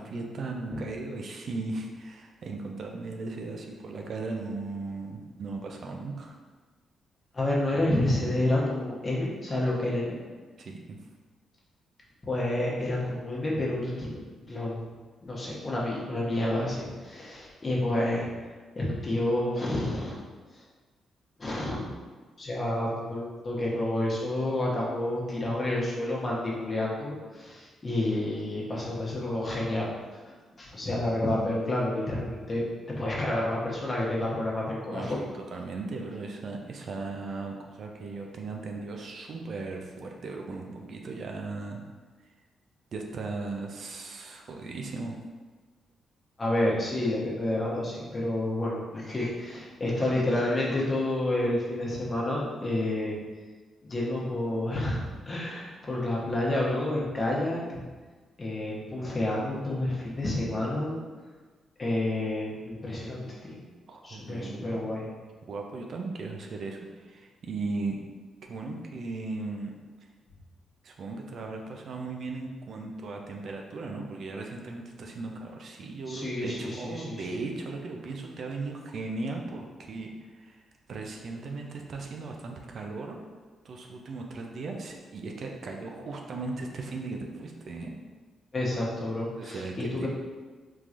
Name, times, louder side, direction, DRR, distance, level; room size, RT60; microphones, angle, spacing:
voice 1, 0.0-6.4 10.6-11.0 34.9-35.1 35.5-41.8 42.9-45.2 63.9-64.9 65.5-68.0 68.4-69.7 70.8-80.6 80.9-83.2 83.6-87.9 89.4-90.1, right 3 dB, 60° right, 1 dB, 0.5 m, -37 dB
voice 2, 7.3-10.2 12.3-18.3 18.7-20.2 20.5-20.6 21.4-21.8 22.4-29.9 30.6-32.6 32.9-35.2 46.4-53.1 53.8-57.8 58.4-61.0 61.8-63.6 64.0-65.0 76.1-77.3 88.5-90.1, left 1 dB, 35° left, -4 dB, 1.0 m, -29 dB
3.8 x 2.9 x 2.5 m, 1.4 s
supercardioid pair, 65°, 0 cm